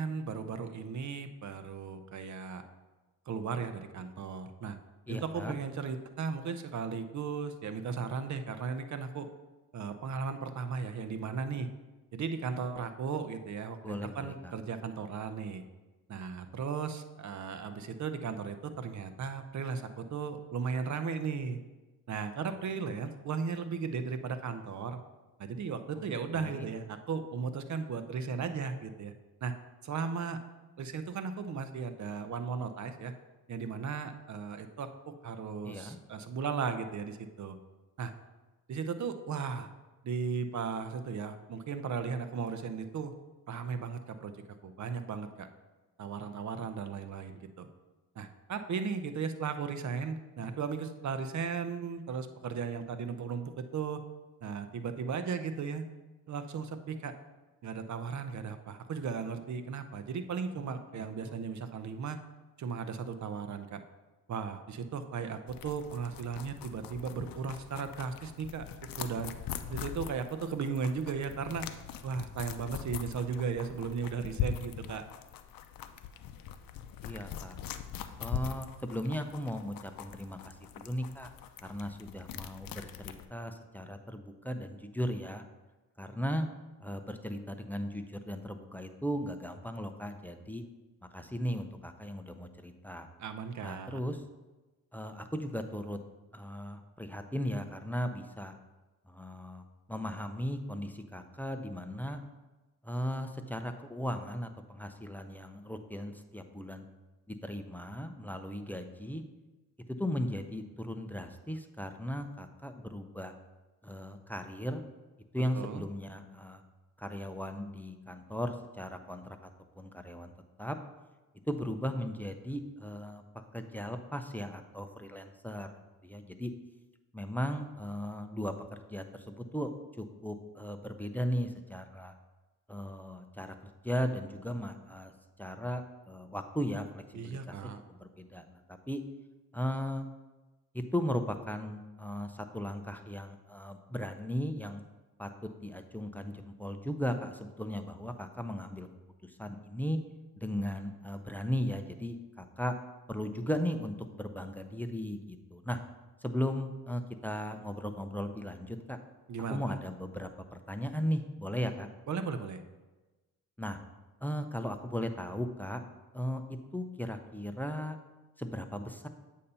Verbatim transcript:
Kan baru-baru ini baru kayak keluar ya dari kantor. Nah, itu Iya, tuh aku Kak. pengen cerita mungkin sekaligus ya minta saran deh karena ini kan aku, eee, pengalaman pertama ya yang di mana nih, jadi di kantor aku gitu ya waktu itu Boleh kan boleh, Kak. kerja kantoran nih. Nah terus, eee, habis itu di kantor itu ternyata freelance aku tuh lumayan rame nih. Nah karena freelance uangnya lebih gede daripada kantor, nah jadi waktu itu ya udah gitu Oke. ya aku memutuskan buat resign aja gitu ya. Nah selama resign itu kan aku masih ada one more notice ya, yang di mana, eee, itu aku Iya. harus, eee, sebulan lah gitu ya di situ. Nah di situ tuh wah di pas itu ya mungkin peralihan aku mau resign itu rame banget Kak project aku, banyak banget Kak, tawaran-tawaran dan lain-lain gitu. Nah tapi nih gitu ya setelah aku resign, nah dua minggu setelah resign terus pekerjaan yang tadi numpuk-numpuk itu, nah tiba-tiba aja gitu ya langsung sepi Kak, nggak ada tawaran, nggak ada apa, aku juga nggak ngerti kenapa. Jadi paling cuma yang biasanya misalkan lima cuma ada satu tawaran Kak. Wah di situ kayak aku tuh penghasilannya tiba-tiba berkurang secara drastis nih Kak, gitu dan di situ kayak aku tuh kebingungan juga ya karena, wah sayang banget sih nyesel juga ya sebelumnya udah resign gitu Kak. Iya, Kak. Oh, sebelumnya aku mau ngucapin terima kasih dulu nih, Kak, karena sudah mau bercerita secara terbuka dan jujur ya. Karena eh, bercerita dengan jujur dan terbuka itu nggak gampang loh, Kak. Jadi makasih nih untuk Kakak yang udah mau cerita. Aman Nah, Kak. terus eh, aku juga turut eh, prihatin ya karena bisa eh, memahami kondisi Kakak di mana Eee, secara keuangan atau penghasilan yang rutin setiap bulan diterima melalui gaji, itu tuh menjadi turun drastis karena Kakak berubah, eee, karir, itu yang Betul. sebelumnya, eee, karyawan di kantor secara kontrak ataupun karyawan tetap, itu berubah menjadi, eee, pekerja lepas ya atau freelancer gitu ya. Jadi memang, eee, dua pekerja tersebut tuh cukup, eee, berbeda nih secara Eee, cara kerja dan juga ma eee, secara, eee, waktu ya Iya fleksibilitasnya Kak. cukup berbeda. Nah tapi, eee, itu merupakan, eee, satu langkah yang, eee, berani yang patut diacungkan jempol juga Kak sebetulnya bahwa Kakak mengambil keputusan ini dengan, eee, berani ya. Jadi Kakak perlu juga nih untuk berbangga diri gitu. Nah sebelum, eee, kita ngobrol-ngobrol lebih lanjut Kak, aku Gimana mau ada Kak? beberapa pertanyaan nih, boleh ya Kak? Boleh boleh boleh. Nah, eee, kalau aku boleh tahu Kak, eee, itu kira-kira seberapa besar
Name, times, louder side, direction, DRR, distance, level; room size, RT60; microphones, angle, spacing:
voice 1, 0.0-2.6 3.3-4.8 5.1-9.3 9.7-11.7 12.1-15.6 16.1-21.6 22.1-25.0 25.4-29.1 29.4-29.6 29.8-30.4 30.8-33.1 33.5-34.9 35.2-37.6 38.0-38.1 38.7-39.7 40.0-43.1 43.5-44.3 44.6-45.5 46.0-47.7 48.2-54.0 54.4-55.9 56.3-57.1 57.6-62.2 62.6-63.8 64.3-68.7 69.0-69.3 69.7-71.7 72.0-75.0 93.2-94.0 115.5-115.8 137.1-137.8 159.3-159.8 162.1-162.6, right 5 dB, 45° right, 9 dB, 0.7 m, -36 dB
voice 2, 5.1-5.5 13.8-14.5 26.0-26.1 26.3-26.7 35.6-36.0 60.7-61.3 77.0-77.6 78.2-81.3 81.6-85.4 86.0-86.5 86.8-90.6 91.1-93.1 93.6-94.2 94.9-96.0 96.3-98.5 99.1-99.6 99.9-102.2 102.8-106.9 107.3-109.2 110.0-113.3 113.8-114.8 115.3-116.6 117.0-119.5 119.8-120.3 120.6-120.8 121.5-125.7 126.0-126.5 127.1-129.7 130.0-132.1 132.7-135.1 135.4-137.6 137.9-139.0 139.5-140.0 140.7-144.8 145.2-148.9 149.2-150.0 150.4-152.7 153.1-155.8 156.2-159.0 159.5-161.9 163.6-163.8 164.2-165.8 166.1-168.0 168.4-169.1, equal, 5° left, 7 dB, 0.5 m, -37 dB
sound 1, 65.5-83.2, left 9 dB, 60° left, 0.6 m, -42 dB
8.2 x 2.8 x 5.5 m, 1.2 s
supercardioid pair, 60°, 39 cm